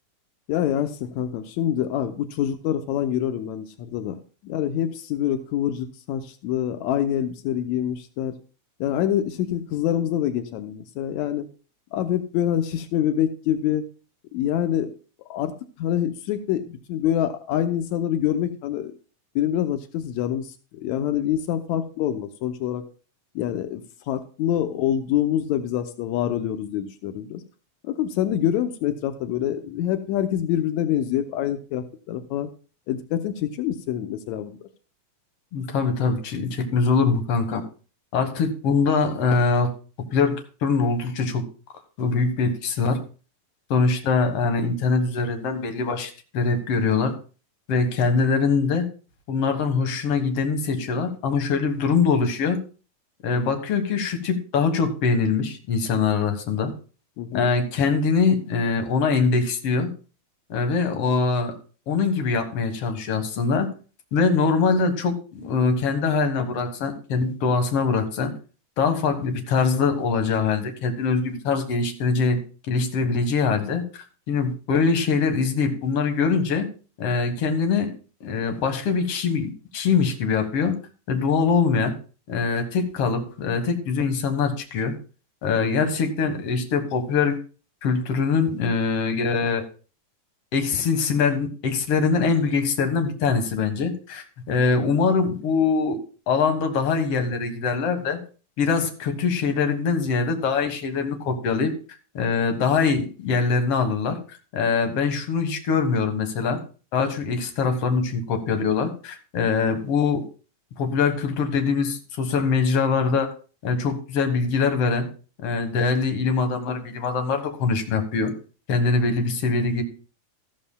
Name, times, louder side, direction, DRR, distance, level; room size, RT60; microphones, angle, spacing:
voice 1, 0.5-8.4 8.8-11.5 11.9-13.8 14.3-14.9 15.3-15.5 15.8-18.9 19.3-22.8 23.3-27.4 27.9-32.5 32.9-34.6 57.2-57.5 85.6-85.9, left 10 dB, 90° left, 9 dB, 1.6 m, -26 dB
voice 2, 35.5-37.6 38.1-39.7 40.1-41.4 42.0-43.0 43.7-47.1 47.7-48.9 49.3-52.6 53.2-56.7 57.3-59.9 60.5-61.6 61.9-63.7 64.1-68.3 68.8-72.4 72.7-76.7 77.0-77.9 78.2-80.8 81.1-81.9 82.3-84.9 85.4-87.4 87.8-89.7 90.5-96.0 96.3-98.2 98.6-101.7 102.1-106.6 106.9-110.2 110.8-113.3 113.6-115.1 115.4-118.3 118.7-119.8, left 5 dB, 55° left, 6 dB, 1.8 m, -23 dB
14.0 x 13.0 x 2.2 m, 0.37 s
omnidirectional pair, 4.2 m